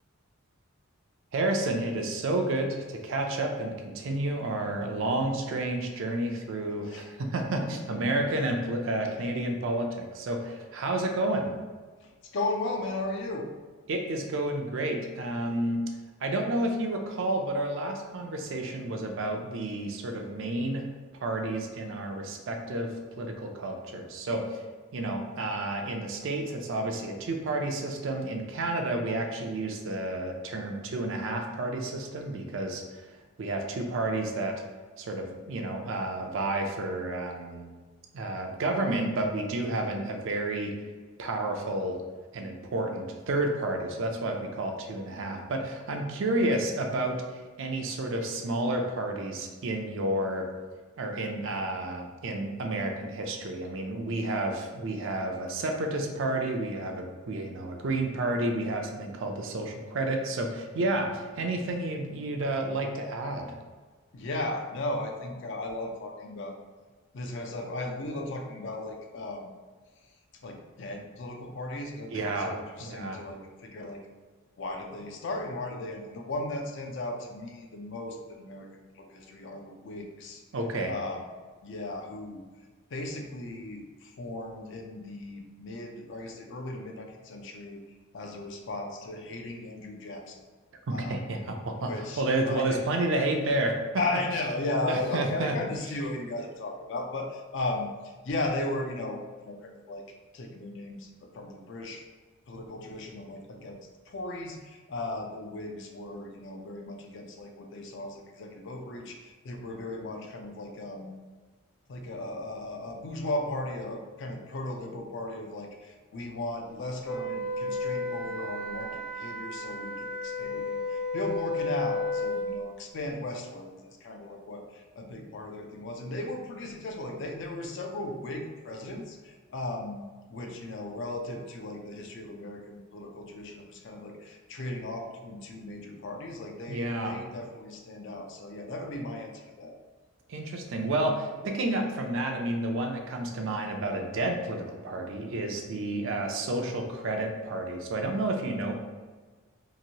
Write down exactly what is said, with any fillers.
Harrison, it is so good to catch up and continue our long, strange journey through American and uh, Canadian politics. So, how's it going? It's going well, man. How are you? It is going great. Um, I don't know if you recall, but our last conversation was about the sort of main parties in our respective political cultures. So, you know, uh, in the States, it's obviously a two party system. In Canada, we actually use the term two and a half party system because we have two parties that sort of, you know, uh, vie for um, uh, government, but we do have an, a very powerful and important third party. So that's why we call it two and a half. But I'm curious about any sort of smaller parties in your or in uh, in American history. I mean, we have we have a separatist party, we have a we you know a Green Party, we have something called the Social Credit. So yeah, anything you'd you'd uh, like to add? Yeah, no, I think uh, I love talking about this kind of stuff. I really love talking about like um, like dead political parties because it's so Yeah, interesting yeah. to like figure out like why did they start and why did they end. And the one that stands out to me the most in American political history are the Whigs. Okay. Uh, yeah, who basically formed in the mid, or I guess the early to mid nineteenth century as a response to hating Andrew Jackson. Um, Okay. Yeah. Well, well, which there's, well, there's plenty to hate there. I know, yeah, I, I kind of see what you guys are talking about, but um, yeah, they were, you know, you know, kind of like taking their names from the British political tradition of like against the Tories. Uh, the Whigs were, you know, very much against like what they saw as like executive overreach. They were very much kind of like um, like a, a, a bourgeois party, a kind of proto-liberal party of like we want less government constraint over our market behavior so we can expand, we can build more canals and you know expand westwards. Is kind of like what a big part of their thing was, and they were pretty successful. Like they, there were several Whig presidents, um, which you know relative to like the history of American political tradition, it was kind of like trading off between two major parties. Like they, Yeah. they definitely stand out. So yeah, that would be my answer to that. Interesting. Well, picking up from that, I mean, the one that comes to mind about a dead political party is the uh, Social Credit Party. So I don't know if you know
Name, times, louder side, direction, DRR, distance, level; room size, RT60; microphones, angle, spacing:
voice 1, 1.3-11.5 13.9-15.9 16.2-20.8 21.2-24.6 24.9-33.1 33.4-34.6 35.0-37.7 38.1-40.7 41.2-42.0 42.3-50.5 51.0-63.6 72.1-72.5 72.8-73.2 80.5-80.9 90.9-93.8 94.9-95.5 136.7-137.2 140.3-148.7, right 2 dB, 60° right, 3 dB, 0.4 m, -30 dB
voice 2, 12.0-13.5 64.1-66.6 67.1-69.5 70.4-74.0 74.6-80.4 80.9-81.2 81.6-82.5 82.9-87.8 88.1-90.4 90.9-91.3 91.8-92.8 94.0-100.0 100.3-102.0 102.5-103.8 104.1-111.1 111.9-139.8, left 2 dB, 55° left, 3 dB, 0.4 m, -36 dB
Wind instrument woodwind instrument, 117.0-122.5, left 2 dB, 90° left, 1.1 m, -32 dB
2.9 x 2.6 x 2.7 m, 1.4 s
head